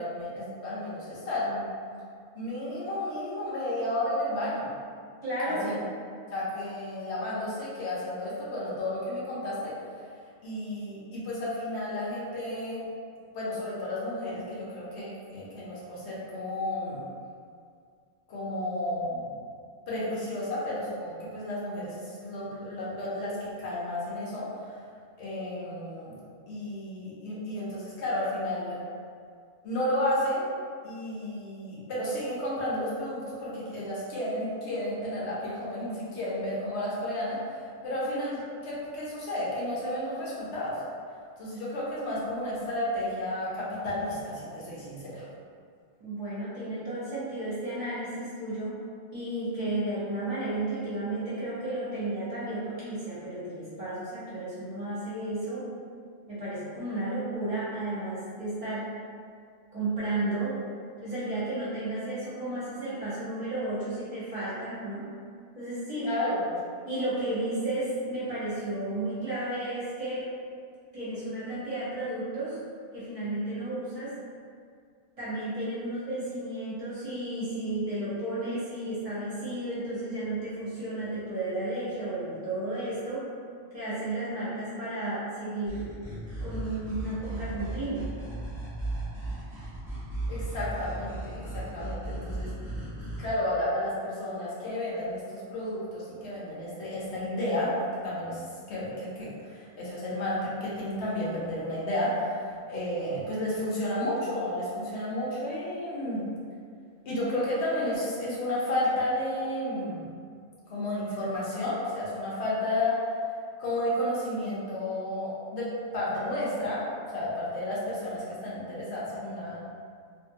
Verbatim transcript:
al menos estar mínimo, mínimo media hora en el baño, Claro. así. O sea, que lavándose, que haciendo esto, bueno, todo lo que me contaste. Y, y pues al final la gente, bueno, sobre todo las mujeres, que yo creo que, que, que no es por ser como, como prejuiciosa, pero supongo que pues las mujeres es lo- lo- lo- las que caen más en eso. Em, y, y- y entonces, claro, al final no lo hacen, y, pero siguen comprando los productos porque ellas quieren, quieren tener la piel joven, si quieren ver como las coreanas, pero al final, ¿qué, qué sucede? Que no se ven los resultados. Entonces yo creo que es más como una estrategia capitalista, si te soy sincera. Bueno, tiene todo el sentido este análisis tuyo y que de alguna manera intuitivamente creo que lo tenía también porque yo decía, pero diez pasos, ¿a qué horas uno no hace eso? Me parece como una locura, además de estar comprando. Entonces, el día que no tengas eso, ¿cómo haces el paso número ocho si te falta, no? Entonces, sí, Claro, y lo que dices me pareció muy clave es que tienes una cantidad de productos que finalmente no usas, también tienen unos vencimientos y si te lo pones y está vencido, entonces ya no te funciona, te puede dar alergia, bueno, todo esto que hacen las marcas para seguir con una compra continua. exactamente, exactamente. Entonces, claro, a, la- a las personas que venden estos productos y que venden este, esta idea, porque también es que, que, que eso es el marketing, también vender una idea, eh, pues les funciona mucho, les funciona mucho y, mm, y yo creo que también es, es una falta de, mm, como de información, o sea, es una falta como de conocimiento de parte nuestra, o sea, de parte de las personas que están interesadas en una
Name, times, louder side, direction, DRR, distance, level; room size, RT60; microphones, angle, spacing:
voice 1, 0.0-1.7 2.3-4.7 5.5-5.8 6.3-9.7 10.4-12.8 13.3-17.0 18.3-19.4 19.9-24.8 25.2-26.2 26.5-28.8 29.6-30.5 30.8-40.8 41.4-45.2 66.0-66.5 90.3-92.5 93.2-97.7 98.0-98.4 98.7-106.2 107.0-110.0 110.7-113.0 113.6-119.6, left 1 dB, 80° left, -7 dB, 1.1 m, -32 dB
voice 2, 5.2-5.6 46.0-48.8 49.1-55.7 56.3-58.9 59.7-60.6 61.0-65.0 65.5-66.1 66.8-70.2 70.9-72.6 72.9-74.1 75.2-83.3 83.7-85.9 86.4-88.0, right 1 dB, 35° right, -12 dB, 1.0 m, -33 dB
sound 1, 85.7-93.3, right 2 dB, 10° right, 0.9 m, -36 dB
2.7 x 2.5 x 2.7 m, 2.2 s
omnidirectional pair, 1.1 m